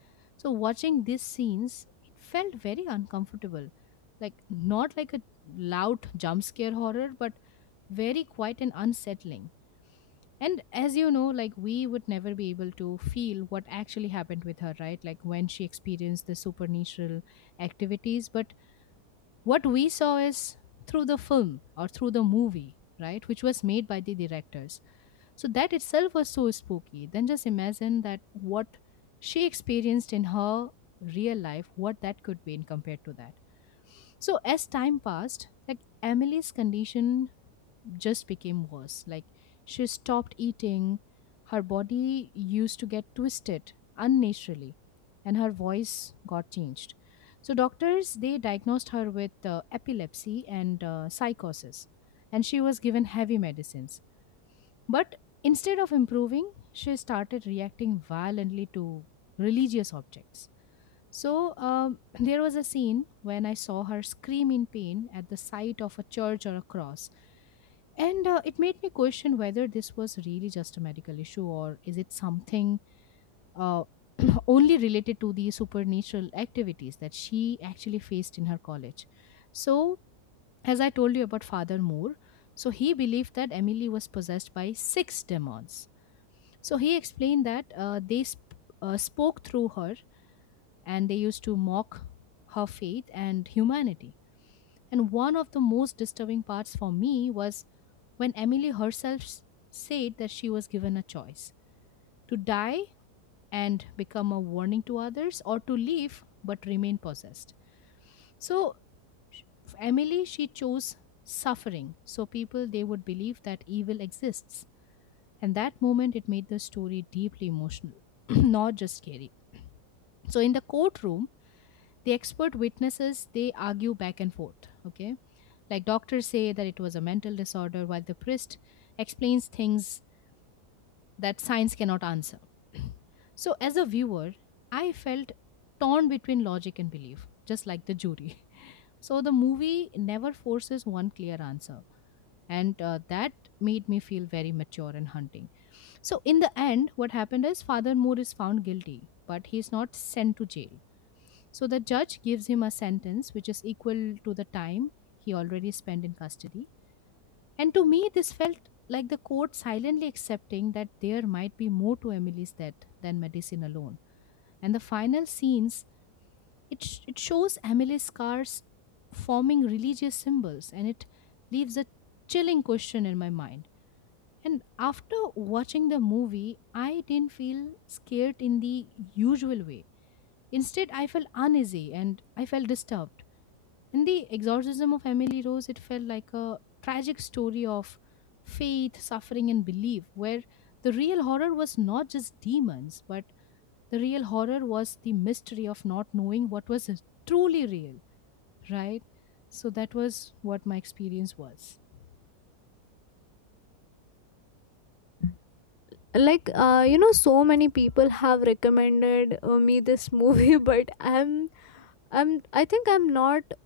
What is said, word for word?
So watching these scenes, it felt very uncomfortable. Like not like a loud jump scare horror, but very quiet and unsettling. And as you know, like we would never be able to feel what actually happened with her, right? Like when she experienced the supernatural activities. But what we saw is through the film or through the movie, right? Which was made by the directors. So that itself was so spooky. Then just imagine that what she experienced in her real life, what that could be in compared to that. So as time passed, like Emily's condition just became worse. Like she stopped eating, her body used to get twisted unnaturally, and her voice got changed. So doctors they diagnosed her with uh, epilepsy and uh, psychosis, and she was given heavy medicines. But instead of improving, she started reacting violently to religious objects. So um, there was a scene when I saw her scream in pain at the sight of a church or a cross, and uh, it made me question whether this was really just a medical issue or is it something uh, only related to the supernatural activities that she actually faced in her college. So, as I told you about Father Moore, so he believed that Emily was possessed by six demons. So he explained that uh, they sp- uh, spoke through her and they used to mock her faith and humanity. And one of the most disturbing parts for me was when Emily herself s- said that she was given a choice to die and become a warning to others or to live but remain possessed. So sh- Emily she chose suffering so people they would believe that evil exists. And that moment it made the story deeply emotional, not just scary. So in the courtroom, the expert witnesses they argue back and forth, okay? Like doctors say that it was a mental disorder while the priest explains things that science cannot answer. So as a viewer, I felt torn between logic and belief, just like the jury. So the movie never forces one clear answer, and uh, that made me feel very mature and hunting. So in the end, what happened is Father Moore is found guilty, but he's not sent to jail. So the judge gives him a sentence which is equal to the time he already spent in custody. And to me, this felt like the court silently accepting that there might be more to Emily's death than medicine alone. And the final scenes, it, sh- it shows Emily's scars forming religious symbols, and it leaves a chilling question in my mind. And after watching the movie, I didn't feel scared in the usual way. Instead, I felt uneasy and I felt disturbed. In the exorcism of Emily Rose, it felt like a tragic story of faith, suffering, and belief, where the real horror was not just demons, but the real horror was the mystery of not knowing what was truly real, right? So that was what my experience was. Like uh, you know, so many people have recommended uh, me this movie, but i'm i'm i think I'm not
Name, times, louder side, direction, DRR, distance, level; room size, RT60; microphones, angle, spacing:
voice 1, 0.4-1.8 2.3-3.7 4.2-7.3 7.9-9.5 10.4-17.2 17.6-18.5 19.5-20.5 20.9-22.7 23.0-24.8 25.4-28.7 29.2-30.7 31.0-33.3 33.9-35.4 35.7-35.8 36.0-37.3 37.8-39.2 39.7-41.0 41.5-43.6 44.0-44.7 45.2-46.9 47.4-51.8 52.3-53.9 54.9-55.1 55.4-59.0 59.4-60.5 61.1-67.1 68.0-72.8 73.6-73.9 74.2-78.9 79.5-80.0 80.6-82.1 82.6-85.8 86.6-88.3 88.8-90.0 90.9-92.0 92.5-94.1 94.9-97.6 98.2-99.4 99.7-101.5 102.3-102.9 103.5-107.4 108.4-108.7 109.3-109.4 109.7-110.9 111.3-114.6 115.4-117.9 118.3-119.6 120.2-121.3 122.1-124.5 125.0-125.2 125.7-128.5 129.2-130.0 131.2-132.4 132.7-132.9 133.4-134.3 134.7-135.3 135.8-138.8 139.1-141.8 142.5-143.3 143.6-145.5 145.7-149.0 149.3-150.8 151.6-154.9 155.3-156.7 157.6-158.6 158.9-162.7 163.0-164.0 164.6-165.8 166.8-168.6 169.1-170.9 171.5-171.8 172.3-173.6 174.4-177.8 178.1-179.8 180.5-183.1 183.9-187.9 188.5-190.4 190.8-193.2 193.9-197.0 197.3-198.0 198.6-199.0 199.5-201.7, left 12 dB, 75° left, 1.1 m, -29 dB
voice 2, 206.1-211.5 212.1-213.4, left 6 dB, 45° left, 0.6 m, -21 dB
open air
omnidirectional pair, 1.8 m